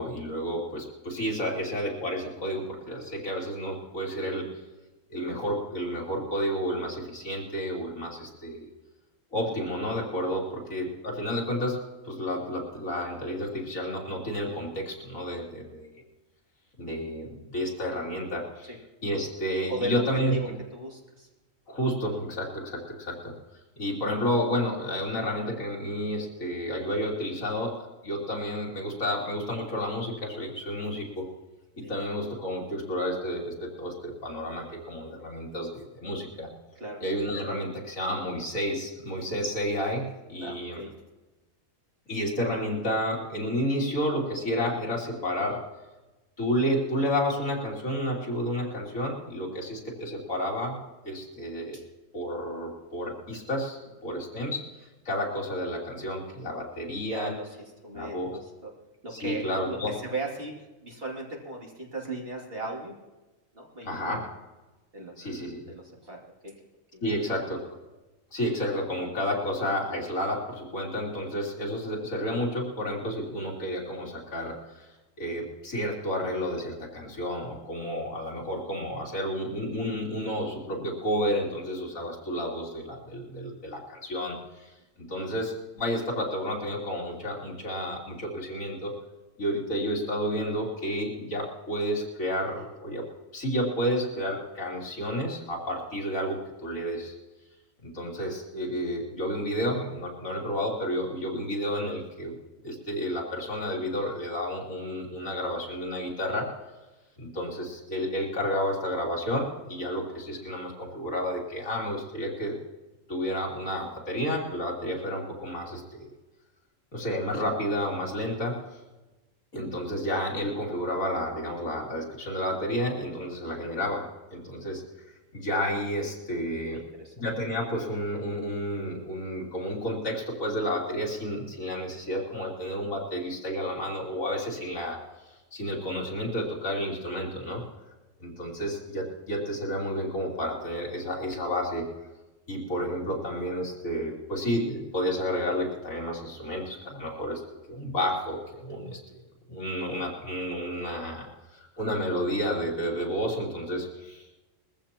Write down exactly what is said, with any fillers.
Y luego, pues pues sí, ese ese adecuar ese código, porque sé que a veces no puede ser el el mejor el mejor código, o el más eficiente, o el más, este, óptimo, ¿no? De acuerdo, porque al final de cuentas, pues la la la inteligencia artificial no no tiene el contexto, ¿no? De de de de de esta herramienta. Sí. Y, este, O y del yo objetivo que también tú buscas. justo, exacto, exacto, exacto. Y, por ejemplo, bueno, eh, una herramienta que a mí, este, yo había utilizado, yo también me gusta me gusta mucho la música, soy soy músico, y también me gusta como mucho explorar este este todo este panorama que hay como de herramientas de de música. Claro. Y hay una herramienta que se llama Moisés, Moisés A I, Ah, y okey. y esta herramienta, en un inicio, lo que hacía era era separar. Tú le tú le dabas una canción, un archivo de una canción, y lo que hacía es que te separaba, este, por por pistas, por stems, cada cosa de la canción, que la Ya batería, los la voz. instrumentos, todo. Lo Sí, que claro, lo que se ve así visualmente como distintas líneas de audio, ¿no? Me imagino, Ajá. te Sí, los te sí. los separa. Qué qué Sí, interesante. exacto. Sí, exacto, como cada cosa aislada por su cuenta, entonces eso se servía mucho, por ejemplo, si uno quería como sacar, eh, cierto arreglo de cierta canción, o como, a lo mejor, como hacer un un un uno su propio cover, entonces usabas tú la voz de la del del de la canción. Entonces, vaya, esta plataforma ha tenido como mucha mucha mucho crecimiento, y ahorita yo he estado viendo que ya puedes crear, o ya sí, ya puedes crear canciones a partir de algo que tú le des. Entonces, eh, yo vi un video, no no lo he probado, pero yo yo vi un video en el que, este, la persona del video le daba un una grabación de una guitarra, entonces él él cargaba esta grabación, y ya lo que hacía es que nada más configuraba de que, ah, me gustaría que tuviera una batería, que la batería fuera un poco más, este, no sé, más rápida o más lenta. Entonces ya él configuraba la, digamos, la la descripción de la batería, y entonces se la generaba. Entonces, ya ahí, Qué este, ya interesante. tenía, pues, un un un un como un contexto, pues, de la batería sin sin la necesidad como de tener un baterista ahí a la mano, o a veces sin la sin el conocimiento de tocar el instrumento, ¿no? Entonces, ya ya te servía muy bien como para tener esa esa base. Y, por ejemplo, también, este, pues sí, podías agregarle que también más instrumentos, que a lo mejor, este, que un bajo, que un, este, un una un una una melodía de de de voz. Entonces,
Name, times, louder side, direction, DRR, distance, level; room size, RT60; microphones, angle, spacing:
voice 1, 0.0-4.5 5.1-8.7 9.3-16.0 16.8-18.7 19.0-20.3 21.7-23.3 23.8-31.3 31.8-36.5 37.0-40.8 42.1-45.6 46.4-50.8 51.0-51.8 52.1-54.6 55.1-57.3 57.9-58.3 59.1-59.9 63.8-64.3 65.2-65.6 67.0-67.6 68.3-74.9 75.2-89.0 89.4-93.1 93.3-97.1 97.8-102.3 102.6-106.5 107.2-112.6 113.1-116.1 116.9-118.6 119.5-124.8 125.3-126.8 127.2-135.0 135.3-137.6 138.2-141.9 142.5-147.4 147.7-149.2 149.5-151.3 151.5-154.3, equal, 80° left, -3 dB, 3.4 m, -31 dB
voice 2, 19.7-20.0 20.3-21.3 31.8-31.9 36.8-37.0 40.4-40.9 51.7-51.8 54.0-54.1 57.1-57.6 57.8-58.7 59.0-60.5 60.8-62.9 63.5-64.2 64.9-65.3 65.7-66.5 66.9-67.0 126.7-127.1, right 1 dB, 45° right, -2 dB, 2.9 m, -37 dB
21.5 x 14.5 x 3.0 m, 1.1 s
omnidirectional pair, 1.4 m